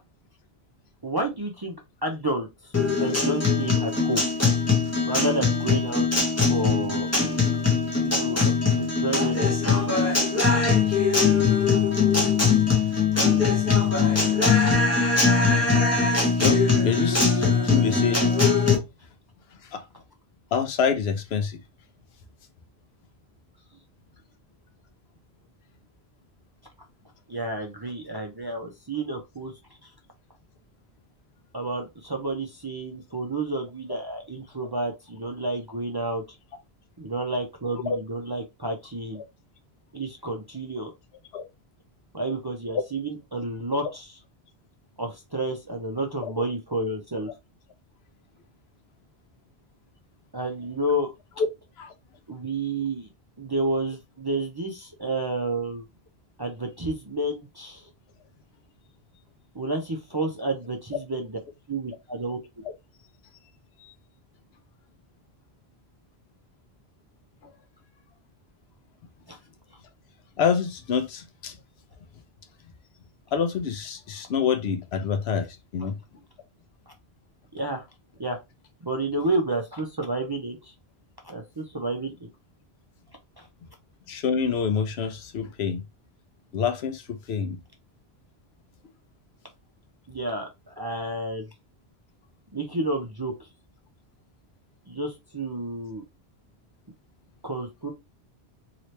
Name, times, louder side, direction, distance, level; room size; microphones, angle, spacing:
voice 1, 1.0-1.8 2.0-2.7 3.0-4.3 4.6-4.8 5.0-7.1 8.0-10.0 27.3-29.5 29.8-29.9 31.5-36.2 37.0-39.2 39.9-40.9 42.1-44.1 45.0-47.3 50.3-51.1 52.3-53.1 53.4-55.9 56.4-57.9 59.5-61.3 61.7-62.4 69.3-69.4 77.5-77.9 78.2-78.4 78.8-80.7 81.2-82.3 83.4-83.5 90.1-91.4 92.5-93.3 94.9-96.0 97.4-97.9, right 2 dB, 30° right, 0.4 m, -30 dB
Guitar, 2.7-18.7, left 5 dB, 15° left, 1.0 m, -21 dB
voice 2, 16.4-18.2 19.7-19.8 20.5-21.6 37.9-38.0 41.3-41.4 46.2-46.3 51.8-51.9 63.8-63.9 67.4-67.5 70.4-71.6 73.3-76.0 84.1-85.8 86.5-87.6, left 6 dB, 75° left, 0.9 m, -27 dB
3.0 x 2.8 x 3.1 m
omnidirectional pair, 1.1 m